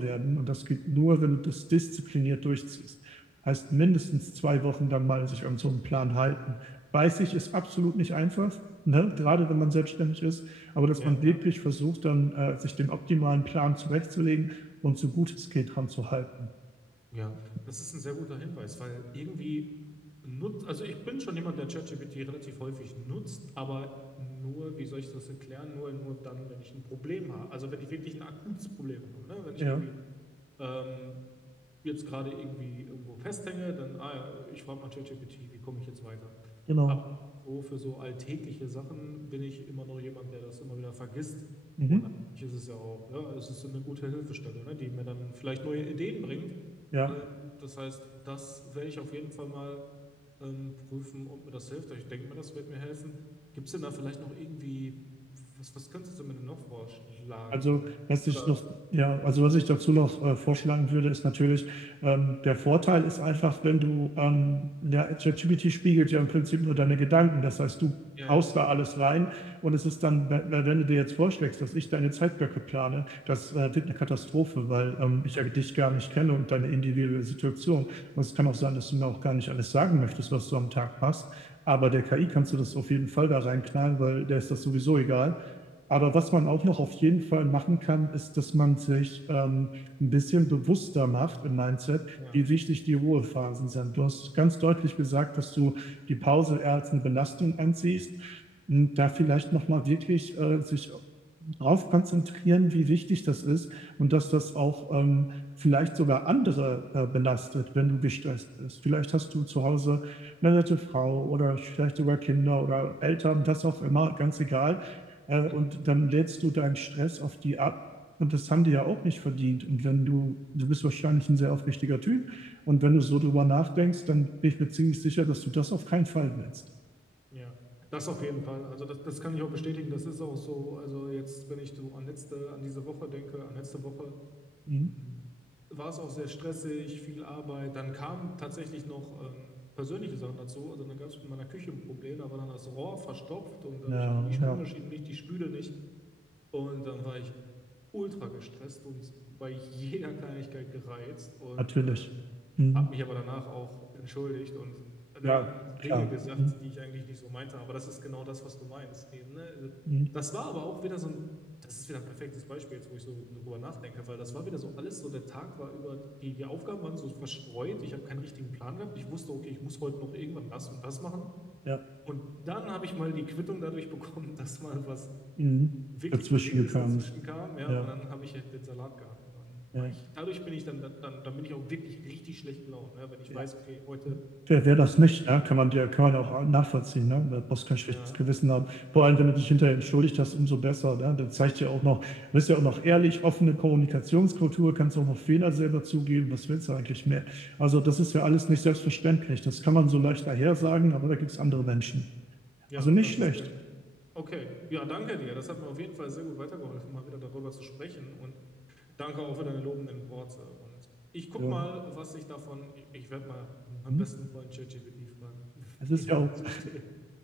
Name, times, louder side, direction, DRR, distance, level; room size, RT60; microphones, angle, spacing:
voice 1, 0.0-8.6 8.9-16.5 29.6-29.9 36.7-37.0 41.8-42.0 46.9-47.1 57.5-58.6 58.9-67.9 68.3-85.6 85.9-98.4 98.7-101.0 101.4-117.7 118.2-126.6 134.7-134.9 143.9-144.6 151.6-152.1 152.6-152.9 155.2-155.5 155.9-156.1 156.4-156.5 159.9-160.1 171.7-171.8 175.4-175.7 176.3-177.0 177.7-177.9 179.7-180.0 183.3-183.4 184.1-184.2 184.5-202.0 202.8-203.4 211.4-211.6 213.9-214.0 215.8-216.6, right 2 dB, 30° right, 9 dB, 0.6 m, -26 dB
voice 2, 11.0-11.4 17.1-17.3 17.6-19.7 20.2-23.9 24.2-29.9 30.6-31.2 31.8-36.3 36.9-37.0 37.4-41.3 41.9-42.1 42.4-46.6 47.1-48.0 48.2-49.8 50.4-53.2 53.5-55.0 55.3-57.8 58.3-58.5 68.2-68.5 75.3-75.4 92.2-92.5 115.5-115.7 127.3-127.5 127.9-134.1 134.8-135.2 135.7-145.7 146.5-147.3 147.9-149.1 149.4-152.2 152.7-154.8 155.1-159.7 160.1-161.2 161.6-171.3 172.1-175.1 175.9-184.2 185.2-185.8 187.8-188.2 201.6-201.7 202.7-203.6 204.1-208.4 208.8-210.8 211.1-216.8, equal, 5° right, 3 dB, 2.8 m, -40 dB
24.5 x 18.5 x 6.3 m, 1.5 s
head